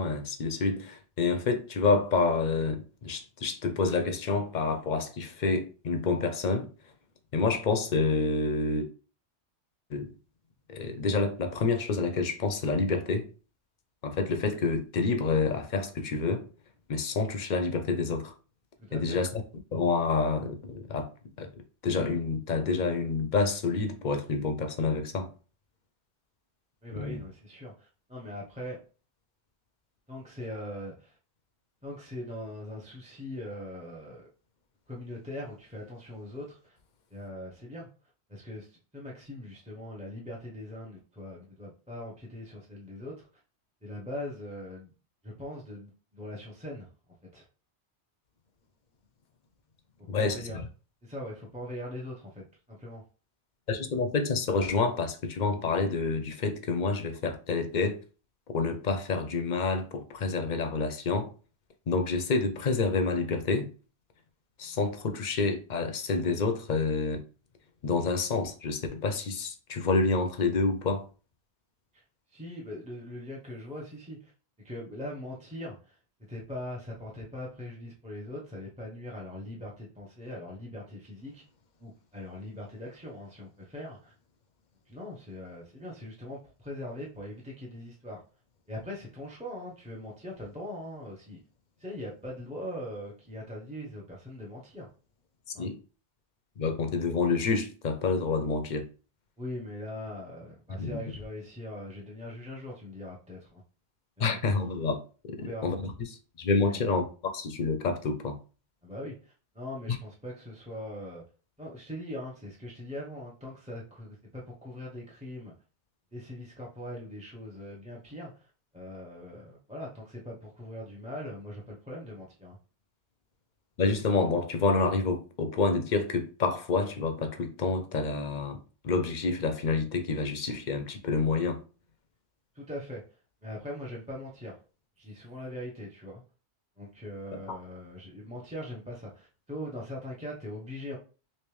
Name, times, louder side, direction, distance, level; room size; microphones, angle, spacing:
voice 1, 0.0-6.7 7.3-8.9 9.9-10.1 10.7-13.3 14.0-16.4 16.9-18.3 18.9-19.3 19.7-21.1 21.4-21.5 21.8-25.3 26.9-27.2 50.1-50.6 53.7-58.0 58.5-61.3 61.9-63.7 64.6-67.2 67.8-71.0 95.6-95.8 96.6-98.9 100.8-101.0 104.2-105.9 106.4-108.4 123.8-128.6 128.8-131.6, left 4 dB, 55° left, 0.5 m, -28 dB
voice 2, 18.9-19.2 26.8-28.8 30.1-31.2 31.8-34.2 34.9-36.8 37.1-37.9 38.3-43.3 43.8-44.9 45.2-46.9 47.3-47.4 50.1-50.6 51.0-53.0 71.9-72.0 72.3-74.3 74.6-76.0 76.3-81.4 81.8-84.1 84.9-88.2 88.7-91.4 91.8-94.9 95.5-95.7 99.4-103.6 104.2-104.4 105.4-105.7 106.6-106.9 108.8-111.2 111.6-115.5 116.1-122.6 132.5-133.0 133.4-134.6 135.0-136.2 136.8-141.0, left 1 dB, 10° right, 0.5 m, -41 dB
3.3 x 2.8 x 3.0 m
omnidirectional pair, 1.1 m